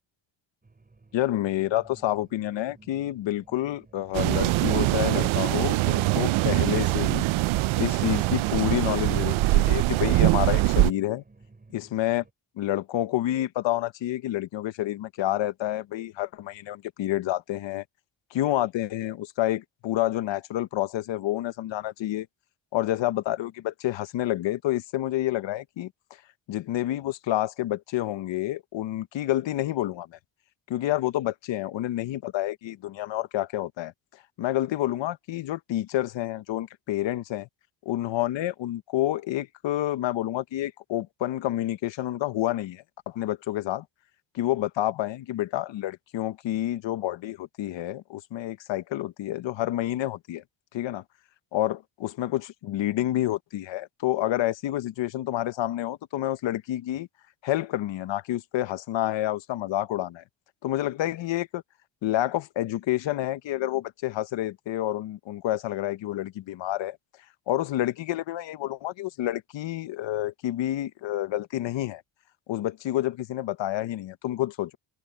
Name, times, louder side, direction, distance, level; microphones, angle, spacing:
sound 1, 0.6-12.3, right 3 dB, 20° right, 5.5 m, -55 dB
voice 1, 1.1-7.2 7.8-11.2 11.7-12.2 12.6-17.8 18.3-22.3 22.7-25.9 26.5-30.2 30.7-33.9 34.4-37.5 37.9-43.8 44.3-50.4 50.7-51.0 51.5-57.1 57.4-60.2 60.6-61.6 62.0-67.0 67.5-72.0 72.5-74.8, left 14 dB, 65° left, 0.9 m, -29 dB
Windy Stormy night, 4.1-10.9, right 19 dB, 90° right, 0.6 m, -23 dB
cardioid pair, 135°, 47 cm